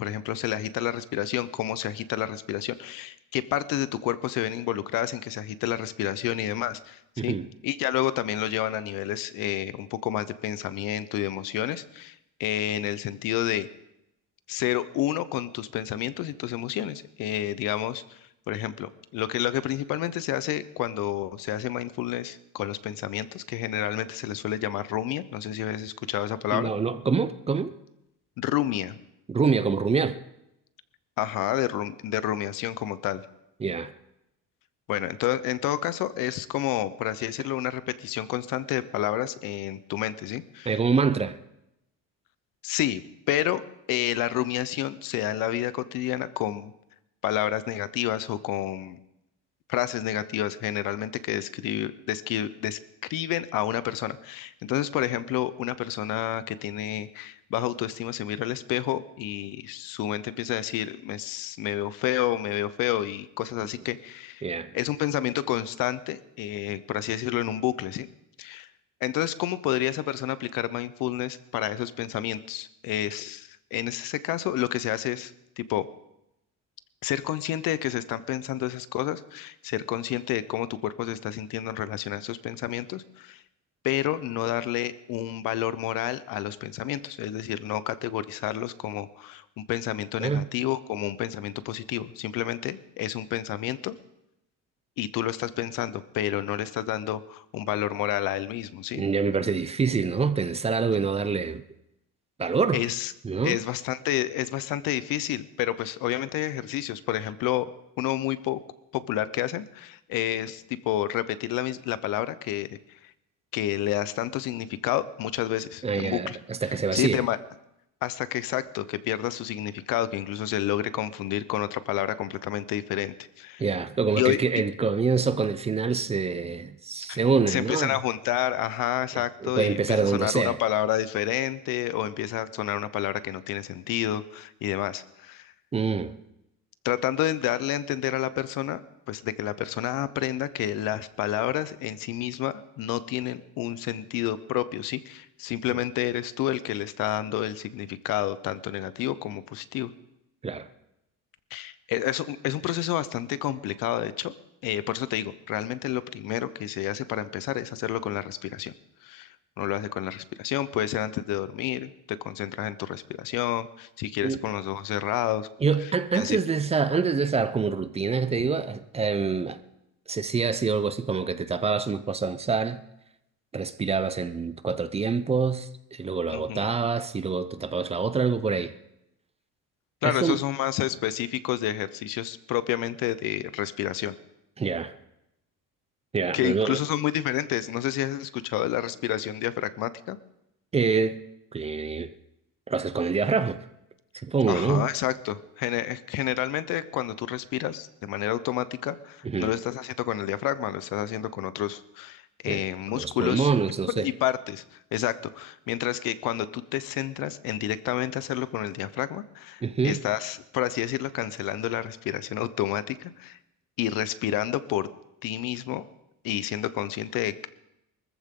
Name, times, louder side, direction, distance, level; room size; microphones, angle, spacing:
voice 1, 0.0-7.4 7.6-13.7 14.5-18.2 18.5-26.7 28.4-29.0 31.2-33.2 34.9-40.8 42.6-43.0 43.3-43.6 43.9-46.7 47.2-49.0 49.7-52.8 53.1-64.4 64.7-68.1 68.4-68.7 69.0-75.9 77.0-83.4 83.8-93.9 95.0-99.0 102.7-103.1 103.4-107.7 108.0-108.6 108.9-113.1 113.5-116.4 116.9-117.4 118.0-123.6 124.2-124.4 127.1-127.2 127.5-135.5 136.8-138.8 139.1-149.9 151.5-154.3 154.6-158.7 159.0-165.5 165.8-166.4 176.3-176.8 180.0-184.1 186.3-190.2 194.5-203.5 204.0-213.4 213.8-214.9 215.2-215.8 216.2-217.5, left 13 dB, 85° left, 0.9 m, -29 dB
voice 2, 26.5-27.7 29.3-30.2 33.6-33.9 40.7-41.4 64.4-64.7 90.2-90.5 98.9-101.6 102.4-102.8 103.2-103.6 115.8-117.3 123.6-127.9 129.4-130.6 135.7-136.1 145.7-145.8 150.4-150.7 164.2-164.4 165.6-169.6 170.1-172.8 173.5-178.7 180.0-180.4 184.6-184.9 186.1-186.8 190.7-191.2 191.5-192.1 192.7-193.6 194.1-194.9 199.2-199.5 202.5-202.6 202.9-204.1 209.6-210.0, right 5 dB, 20° right, 0.5 m, -26 dB
23.5 x 14.5 x 3.8 m
cardioid pair, 160°, 33 cm